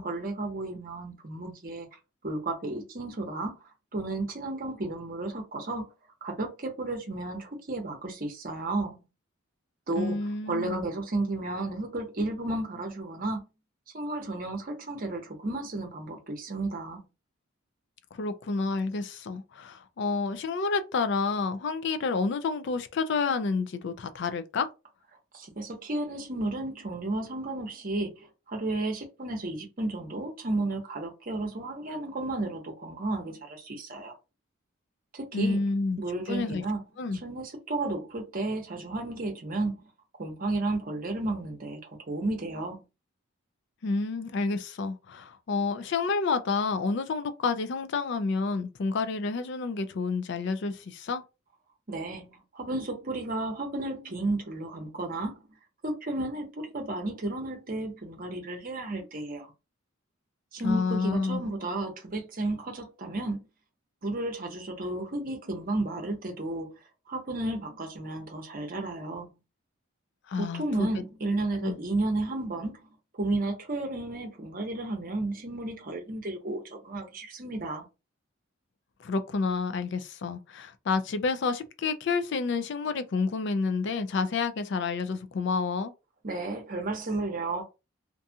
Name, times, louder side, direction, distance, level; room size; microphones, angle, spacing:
voice 1, 0.0-1.9 2.2-3.5 3.9-5.9 6.2-9.0 9.9-13.4 13.9-17.0 25.3-34.1 35.1-35.6 36.0-36.8 37.1-39.8 40.2-42.8 51.9-55.4 55.8-59.5 60.5-63.4 64.0-66.7 67.1-69.3 70.4-72.9 73.2-77.9 86.2-87.6, right 2 dB, 45° right, 0.7 m, -33 dB
voice 2, 10.0-10.8 18.1-24.7 35.3-36.0 36.3-36.6 37.0-37.2 43.8-51.2 60.6-61.5 70.3-70.9 71.6-71.8 79.0-85.9, left 4 dB, 55° left, 0.4 m, -29 dB
2.6 x 2.3 x 2.7 m
head